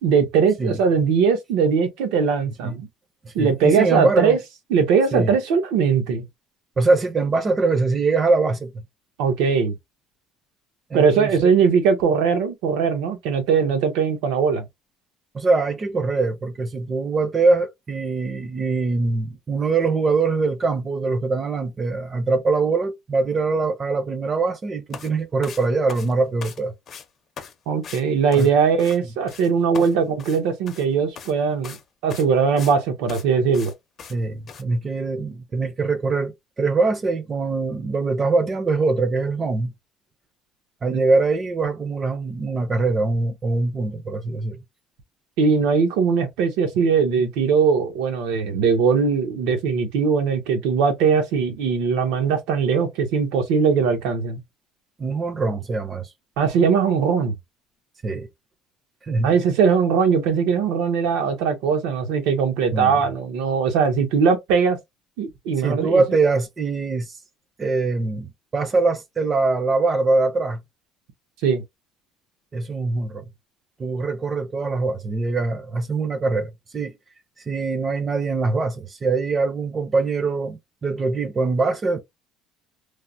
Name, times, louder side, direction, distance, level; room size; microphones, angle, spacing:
voice 1, 0.0-2.9 3.3-4.4 4.7-6.2 9.2-9.7 10.9-14.6 27.7-31.8 32.0-33.7 40.9-41.0 45.4-54.4 56.4-57.3 59.2-64.8 65.2-66.0 71.4-71.6, right 6 dB, 85° right, 0.9 m, -20 dB
voice 2, 3.2-4.4 5.1-5.3 6.8-8.8 10.9-11.5 15.3-26.7 28.3-28.5 34.1-39.7 40.8-44.6 55.0-56.1 58.0-58.3 59.1-59.3 62.7-63.0 65.6-67.2 67.6-70.6 72.5-73.3 73.8-76.9 77.5-82.0, right 3 dB, 20° right, 0.5 m, -23 dB
sound 1, 24.9-25.1 25.4-26.6 26.9-27.1 27.4-27.5 27.8-28.0 28.3-29.0 29.3-29.5 29.7-30.9 31.2-31.3 31.6-31.8 32.1-32.8 33.1-33.2 33.5-33.7 34.0-34.2 34.5-34.6, left 7 dB, 30° left, 0.5 m, -39 dB
3.2 x 2.0 x 2.6 m
cardioid pair, 165°, 0 cm